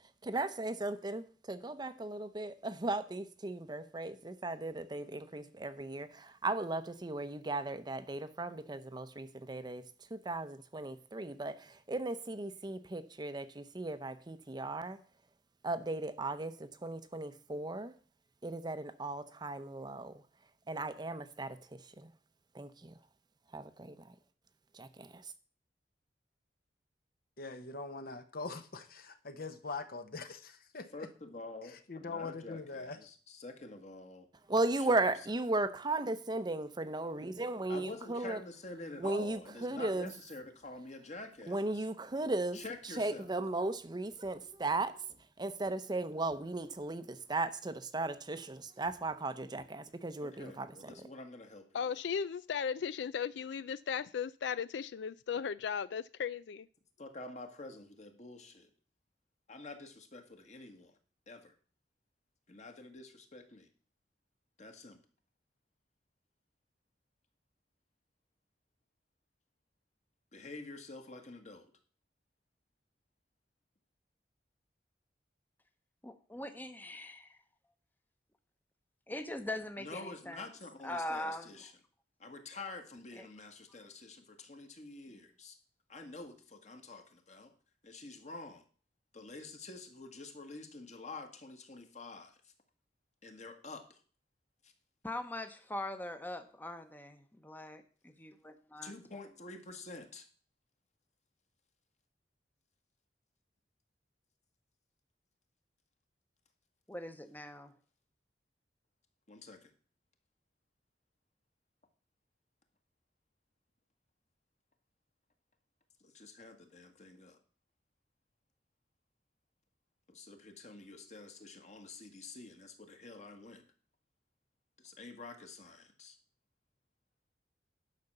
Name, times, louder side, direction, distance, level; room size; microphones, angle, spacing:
voice 1, 0.2-9.8 10.1-15.0 15.6-17.9 18.4-20.2 20.7-21.6 22.0-22.1 22.5-22.9 23.5-24.0 24.7-25.3 34.5-38.4 39.0-40.1 41.5-42.6 43.0-45.0 45.4-50.9, right 2 dB, 25° right, 0.7 m, -36 dB
voice 2, 27.4-31.1 31.9-33.1, left 3 dB, 55° left, 1.0 m, -43 dB
voice 3, 30.9-34.3 34.8-35.0 37.7-41.9 42.5-43.3 50.2-52.0 57.0-58.7 59.5-61.0 61.3-61.6 62.5-63.7 64.6-65.0 70.3-71.7 79.8-81.7 82.2-85.6 85.9-87.5 87.8-88.6 89.1-92.5 93.2-94.0 94.6-94.7 98.8-100.3 109.3-109.7 116.0-117.4 120.1-123.6 124.8-126.2, left 2 dB, 40° left, 1.6 m, -48 dB
voice 4, 51.7-56.7, left 7 dB, 80° left, 0.4 m, -36 dB
voice 5, 76.0-77.3 79.1-80.4 80.8-81.6 83.2-83.3 95.0-98.9 106.9-107.7, left 1 dB, 10° left, 0.9 m, -42 dB
10.5 x 6.0 x 6.6 m
head